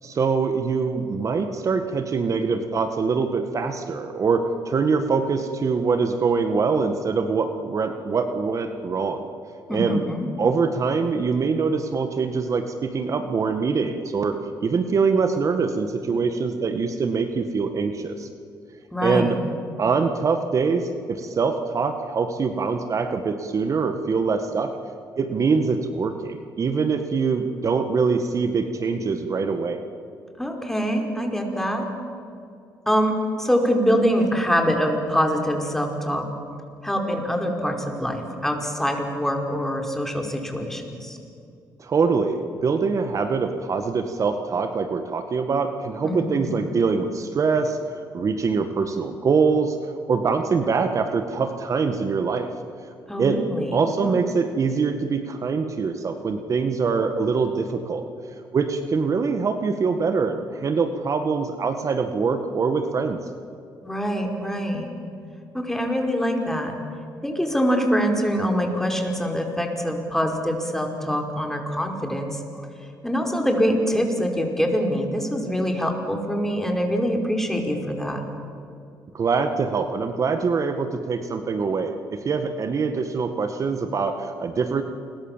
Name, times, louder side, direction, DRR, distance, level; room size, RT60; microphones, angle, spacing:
voice 1, 0.0-9.2 9.7-10.0 10.4-18.3 19.0-19.4 19.8-24.7 25.2-29.8 41.8-47.8 48.1-52.5 53.2-53.4 53.7-58.0 58.5-63.2 79.1-84.8, right 5 dB, 45° right, 7 dB, 1.8 m, -24 dB
voice 2, 9.7-10.3 18.9-19.4 30.4-31.9 32.9-36.2 36.8-41.2 46.0-46.5 53.1-54.2 63.8-64.9 65.5-66.7 67.2-72.6 73.0-78.2, equal, 5° left, 3 dB, 5.0 m, -24 dB
28.5 x 22.5 x 7.5 m, 2.5 s
cardioid pair, 80°, 7 cm